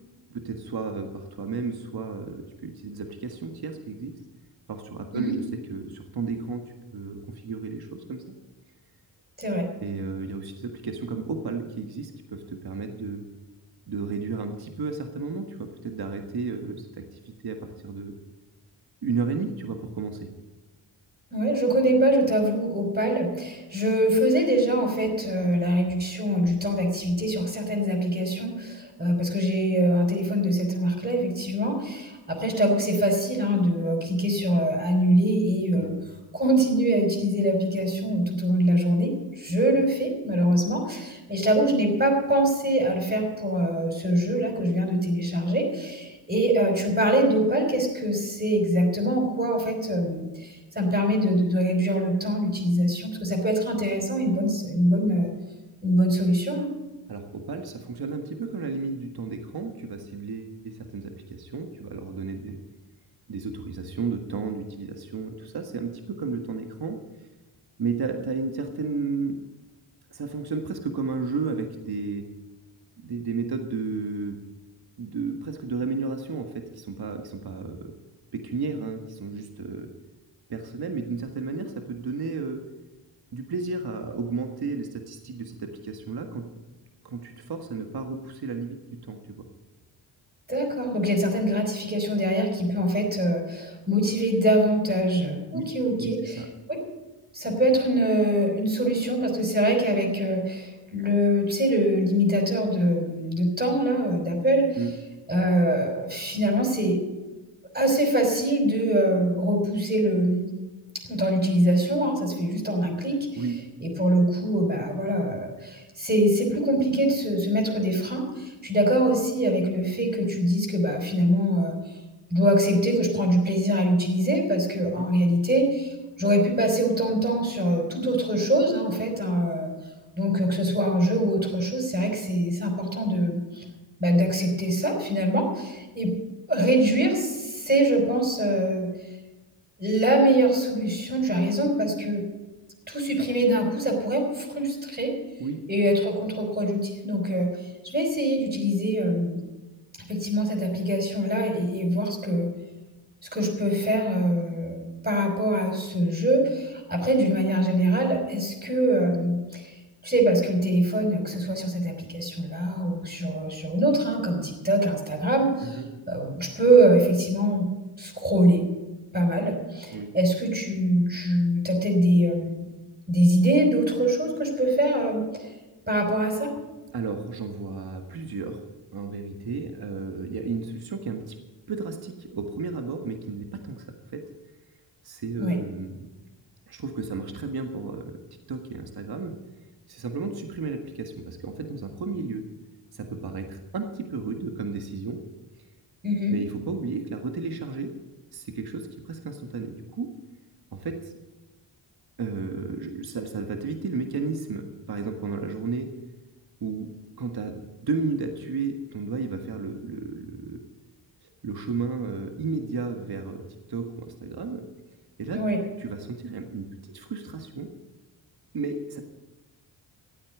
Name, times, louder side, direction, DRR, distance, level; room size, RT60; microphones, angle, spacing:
voice 1, 0.3-4.1 4.7-5.4 5.7-8.2 9.8-13.2 13.9-16.9 17.1-18.1 19.0-20.3 35.7-36.0 57.1-62.6 63.3-67.0 67.8-69.4 70.1-72.2 73.0-74.4 75.0-77.9 78.3-79.9 80.5-82.6 83.3-86.5 87.0-89.5 95.5-95.7 96.0-96.5 104.8-104.9 113.4-113.6 125.0-125.1 145.4-145.6 165.6-165.9 169.9-170.1 176.9-178.6 178.9-181.4 181.7-183.9 184.1-184.2 185.0-186.1 186.7-188.1 188.5-189.3 189.9-192.4 192.9-195.2 196.3-197.9 198.3-200.1 200.7-201.1 202.2-205.9 206.6-206.9 207.2-210.6 211.2-213.4 213.7-214.6 215.2-215.4 215.8-216.7 216.9-217.7 218.5-219.0, right 4 dB, 50° right, 6 dB, 1.6 m, -33 dB
voice 2, 21.3-36.0 36.3-55.3 55.8-56.7 90.5-96.4 96.7-96.8 97.3-104.8 105.3-107.0 107.7-110.5 111.1-113.4 113.8-121.8 122.3-125.9 126.2-129.7 130.2-133.6 134.0-136.1 136.5-138.9 139.8-142.2 142.9-145.1 145.7-147.5 147.8-149.4 150.1-152.5 153.3-159.7 160.0-165.8 166.1-167.7 168.0-168.6 169.1-172.6 173.1-175.4 175.9-176.5 185.4-185.6 196.0-196.4 215.3-215.6, right 1 dB, 20° right, 3 dB, 5.5 m, -23 dB
13.5 x 8.8 x 8.4 m, 1.1 s
supercardioid pair, 50°, 49 cm